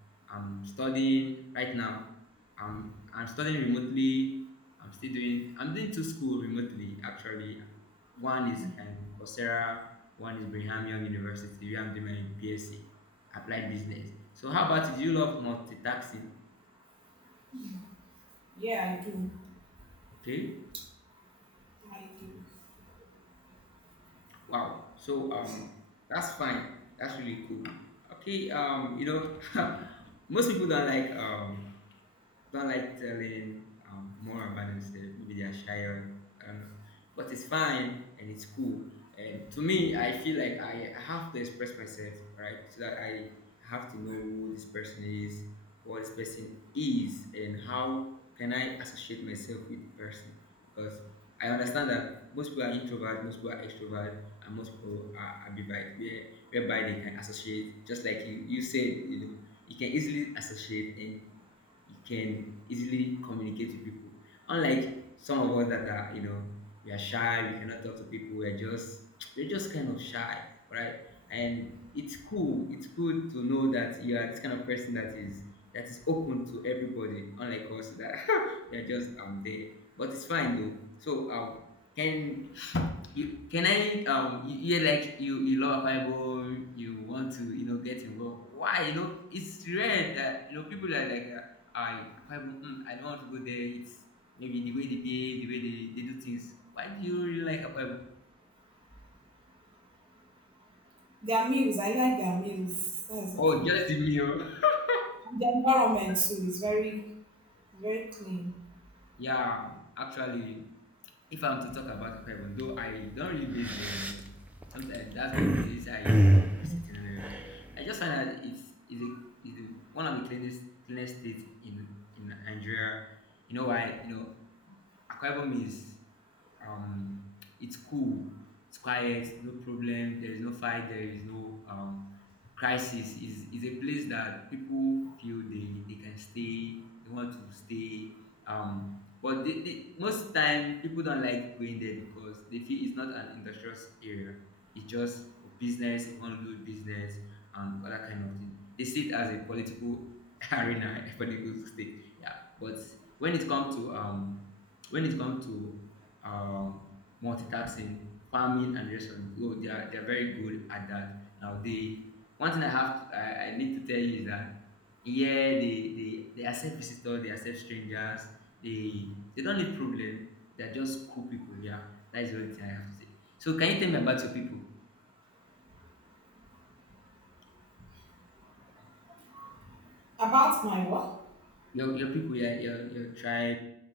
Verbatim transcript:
I'm studying right now. I'm I'm studying remotely. I'm still doing I'm doing two school remotely actually. One is um, Coursera, one is Brigham Young University where I'm doing my B S c applied business. So how about you? Do you love multitasking? Yeah, I do. Okay. I do. Wow. So um that's fine. That's really cool. Okay, um, you know, most people don't like um don't like telling um, more about themselves. Maybe they are shy or I don't know. But it's fine and it's cool. And to me, I feel like I have to express myself, right? So that I have to know who this person is, what this person is, and how can I associate myself with the person. Because I understand that most people are introvert, most people are extrovert, and most people are ambivert, where, whereby they can associate, just like you, you said, you know, you can easily associate and you can easily communicate with people. Unlike some of us that are, you know, we are shy, we cannot talk to people, we're just we're just kind of shy, right? And it's cool, it's good to know that you are this kind of person that is that is open to everybody, unlike us that we are just um there. But it's fine though. So um can you can I um you, you like you you love Bible, you want to you know get involved. Why? You know, it's rare that you know people are like uh, I Bible, mm, I don't want to go there. It's maybe the way they behave, the way they, they do things. Why do you really like a Bible? Their meals, I like their meals. That's the Oh, just truth. the meal. The environment too is very, very clean. Yeah, actually, if I'm to talk about Bible, though I don't really believe there, sometimes that's one of the reasons I I'm sitting on it. I just find that it's is a is the one of the cleanest cleanest states in in Nigeria. You know why? You know, Akwa Ibom is um it's cool, it's quiet, no problem, there is no fight, there is no um crisis. Is is a place that people feel they, they can stay, they want to stay. Um but they, they, most time people don't like going there because they feel it's not an industrious area. It's just business, you want to do business and other kind of thing. They see it as a political arena, a political state. Yeah. But when it comes to um when it comes to um, multitasking, farming, and the rest of it, oh, they are, they are very good at that. Now, they one thing I have to, I, I need to tell you is that yeah, they, they, they accept visitors, they accept strangers, they they don't need problem. They're just cool people. Yeah, that is the only thing I have to say. So, can you tell me about your people? About my what? Your your people, yeah, your your tribe.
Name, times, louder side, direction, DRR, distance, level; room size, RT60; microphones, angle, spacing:
voice 1, 0.3-2.1 2.6-4.3 4.8-7.7 8.2-9.9 10.2-12.8 13.3-14.1 14.4-16.3 20.2-20.6 24.5-25.7 26.1-27.8 28.1-31.7 32.5-33.5 33.8-36.1 36.4-36.7 37.2-38.8 39.1-43.3 43.6-45.4 45.8-48.1 48.4-50.3 50.8-51.0 51.4-59.3 59.7-61.3 61.9-66.5 66.8-71.0 71.3-75.4 75.7-79.7 80.0-81.6 82.0-91.5 91.7-93.8 94.4-96.5 96.7-98.0 103.4-105.2 109.2-110.7 111.3-114.3 114.7-118.6 118.9-121.9 122.2-123.1 123.5-124.4 125.1-125.9 126.6-127.2 127.6-128.3 128.8-132.0 132.6-138.1 138.5-138.9 139.2-144.3 144.7-147.2 147.5-150.1 150.4-152.9 153.2-154.4 154.9-155.8 156.2-156.8 157.2-158.0 158.3-161.1 161.4-162.0 162.4-164.5 165.0-168.3 168.6-171.9 172.1-172.8 173.4-174.6 181.7-183.6, left 2 dB, 55° left, 5 dB, 0.9 m, -34 dB
voice 2, 18.6-19.3 21.8-22.4 101.2-102.7 103.1-103.7 105.3-107.0 107.8-108.5 117.3-117.5 118.1-118.2 179.3-179.5 180.2-181.1, equal, 25° right, 0 dB, 1.6 m, -29 dB
sound 1, 111.7-112.0 112.4-112.6 113.4-115.7 116.0-117.9, right 1 dB, 5° right, 0.5 m, -26 dB
9.3 x 3.8 x 5.9 m, 0.75 s
head